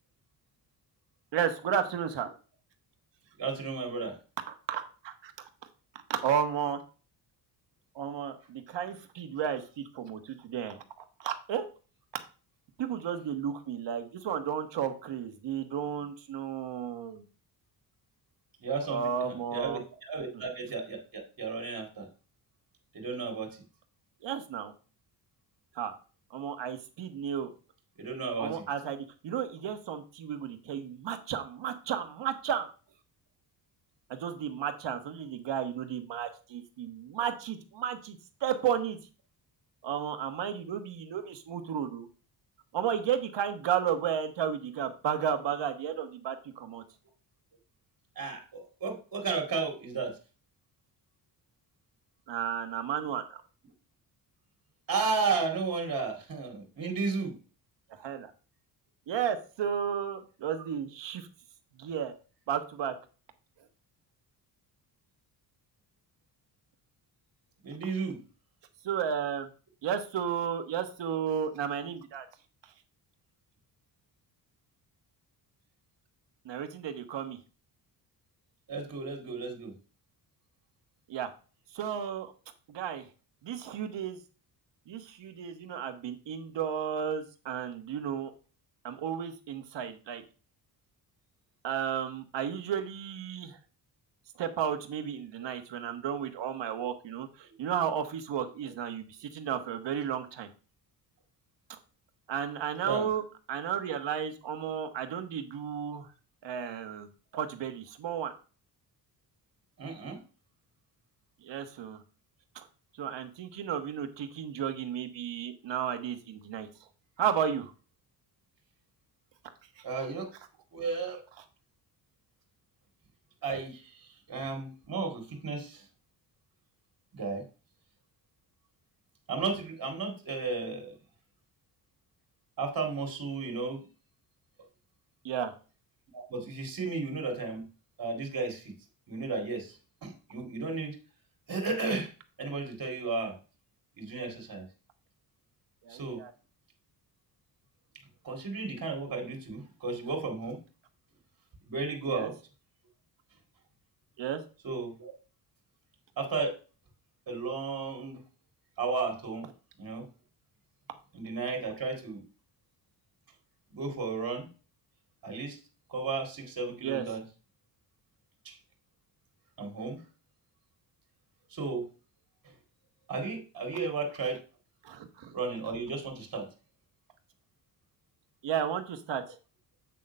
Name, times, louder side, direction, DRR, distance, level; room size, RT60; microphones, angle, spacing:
voice 1, 1.3-2.3 4.5-5.5 6.1-6.8 7.9-10.8 11.2-11.6 12.8-17.2 18.9-19.8 20.3-20.4 24.2-24.7 25.7-25.9 26.3-27.5 28.4-32.7 34.1-39.0 39.8-42.1 42.7-46.8 52.3-53.4 57.9-58.3 59.1-61.3 61.8-62.1 62.5-62.9 68.8-69.5 69.8-72.3 76.4-77.4 81.1-81.3 81.7-82.3 82.7-83.1 83.4-84.2 84.9-88.3 88.8-90.2 91.6-93.6 94.4-100.5 102.3-103.2 103.5-106.1 106.4-108.3 111.4-112.0 112.5-112.7 113.0-116.7 117.2-117.7 119.8-119.9 135.2-135.5 145.8-146.3 152.0-152.3 154.2-154.4 166.8-167.0 174.8-175.3 178.4-179.2, right 8 dB, 65° right, 7 dB, 1.3 m, -33 dB
voice 2, 3.4-4.2 18.6-22.1 22.9-23.6 28.0-28.6 48.2-50.2 54.9-57.3 67.6-68.2 78.7-79.7 102.8-103.1 109.8-110.2 119.8-120.3 120.7-121.2 123.4-125.9 127.1-127.5 129.3-130.9 132.6-133.8 136.1-137.6 138.0-138.7 139.1-141.0 141.5-142.1 142.4-143.4 144.0-144.7 145.9-146.2 148.2-150.6 151.7-152.3 154.6-155.1 156.2-156.5 157.3-158.2 158.8-159.5 159.8-160.0 161.1-162.2 163.7-164.5 165.2-165.6 165.9-167.2 168.4-168.6 169.6-170.0 171.5-171.9 173.1-174.4 175.3-176.5, right 4 dB, 45° right, 4 dB, 2.3 m, -34 dB
8.2 x 3.8 x 5.4 m, 0.36 s
cardioid pair, 90°, 47 cm